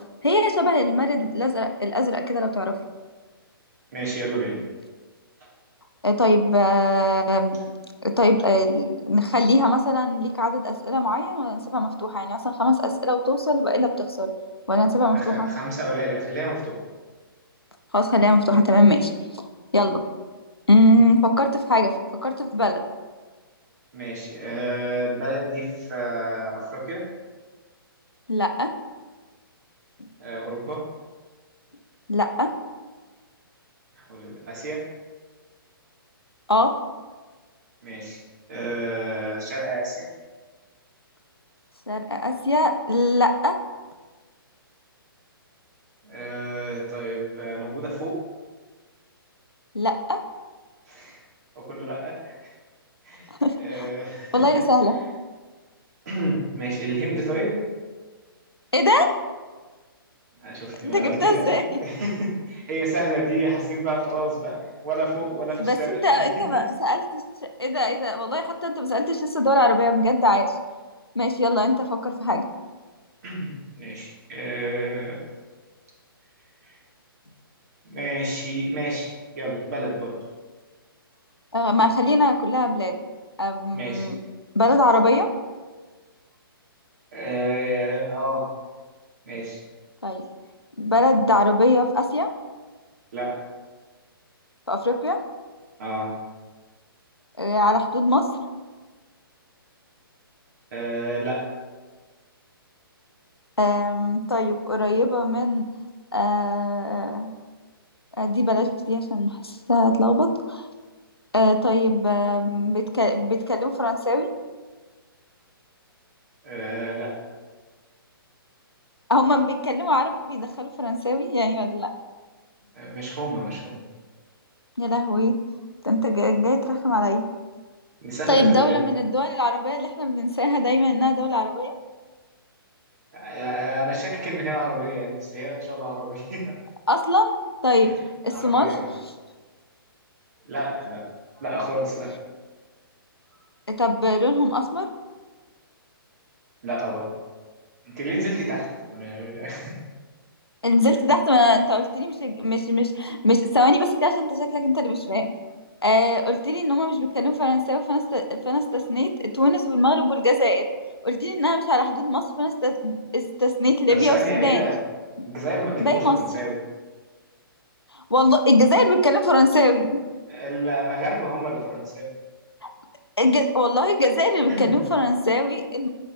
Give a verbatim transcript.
هي شبه المارد الازرق الازرق كده لو تعرفه. ماشي يلا بينا. آه، طيب آه، طيب آه، نخليها مثلا ليك عدد أسئلة معين ولا نسيبها مفتوحة؟ يعني مثلا خمس أسئلة وتوصل وإلا بتخسر، ولا نسيبها مفتوحة؟ خمسة قليل، خليها مفتوحة. خلاص خليها مفتوحة، تمام ماشي. يلا. مم، فكرت في حاجة، فكرت في بلد. ماشي. آه، البلد دي في آه، أفريقيا؟ لأ. آه، أوروبا؟ لأ. آسيا؟ اه. ماشي. آه، شرق آسيا؟ شرق آسيا لأ. آه، طيب آه، موجودة فوق؟ لأ. هو كله لأ. آه، والله دي سهلة. ماشي. الهند طيب؟ ايه ده؟ أنا شفت انت بقى قلت جبتها كده. ازاي؟ هي سهلة دي، حسيت بقى خلاص بقى، ولا فوق ولا في بس الشرق. انت انت ما سألتش. ايه ده ايه ده والله حتى انت ما سألتش لسه دول عربية، بجد عايش. ماشي يلا انت فكر في حاجة. ماشي. آه، ماشي ماشي يلا، بلد برضو. آه ما خلينا كلها بلاد. ماشي. أم، بلد عربية. اه آه، ماشي. طيب بلد عربية في آسيا؟ لا. في أفريقيا؟ اه. آه على حدود مصر؟ آه، لا. آم، طيب قريبة من آه آه، دي بلاش دي عشان حاسة هتلخبط. آه طيب آم، بتك... بيتكلموا فرنساوي؟ آه، لا. هما بيتكلموا عربي بيدخلوا فرنساوي يعني ولا لأ؟ آه، مش هم مش هم. يا لهوي، ده انت جاي, جاي ترخم عليا. نسهل طيب دولة من الدنيا. الدول العربية اللي احنا بننساها دايما انها دولة عربية. آه، انا شاكك ان هي عربية يعني، بس هي ان شاء الله عربية. اصلا. طيب الصومال. عربية. لا لا لا خالص لا. طب لونهم اسمر. لا برضه. انت ليه نزلتي تحت؟ ما- نزلت تحت، ما انت قلت لي مش مش مش مش ثواني بس كده عشان انت شكلك انت اللي مش فاهم. آه قلت لي ان هم مش بيتكلموا فرنساوي، فانا است... فانا استثنيت تونس والمغرب والجزائر. قلت لي انها مش على حدود مصر، فانا است... استثنيت طب ليبيا ثانية، ايه والسودان. ده؟ الجزائر ما باقي بيتكلموش مصر. فرنساوي. والله الجزائر بيتكلموا فرنساوي. المغاربة هم اللي فرنساوي. الج... والله الجزائر اللي بيتكلموا فرنساوي.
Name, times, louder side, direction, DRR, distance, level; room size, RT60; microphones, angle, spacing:
voice 1, 0.2-2.8 6.0-7.6 8.0-14.3 14.7-15.5 17.9-19.1 19.7-20.0 20.7-21.9 22.2-22.8 28.3-28.7 30.0-30.1 32.1-32.5 36.5-36.7 41.9-43.5 49.7-50.2 53.4-53.9 54.3-55.0 58.7-59.1 60.8-61.7 65.6-67.2 67.6-70.5 71.1-72.4 81.5-83.0 83.4-84.1 84.5-85.3 90.0-90.2 90.8-92.3 94.7-95.2 97.4-98.3 103.6-105.7 106.1-107.3 108.2-110.6 111.3-114.3 119.1-121.9 124.8-125.3 125.8-127.2 128.3-131.7 136.9-137.3 137.6-137.9 138.2-138.7 143.7-144.9 150.6-155.3 155.8-160.7 161.0-164.7 165.8-166.2 168.1-169.9 173.2-175.9, left 1 dB, 90° left, 5 dB, 0.8 m, -21 dB
voice 2, 3.9-4.6 15.1-16.8 23.9-27.0 30.2-30.9 34.0-34.9 37.8-38.2 38.5-40.1 46.0-48.2 50.9-51.2 51.6-52.5 53.0-53.3 53.6-54.6 56.1-57.6 60.4-64.6 64.8-66.2 66.5-66.6 73.2-75.2 76.6-76.7 77.9-80.2 83.7-84.1 87.1-88.4 89.3-89.6 93.1-93.4 95.8-96.1 100.7-101.5 116.4-117.2 122.7-123.8 128.0-128.8 133.1-136.5 137.8-137.9 138.3-138.9 140.4-141.0 141.4-142.1 146.6-147.1 147.8-149.8 163.9-164.8 165.2-166.6 170.3-172.1 174.5-174.8, right 1 dB, 45° right, -3 dB, 2.1 m, -29 dB
10.5 x 5.1 x 2.7 m, 1.3 s
figure-of-eight pair, 130°, 13 cm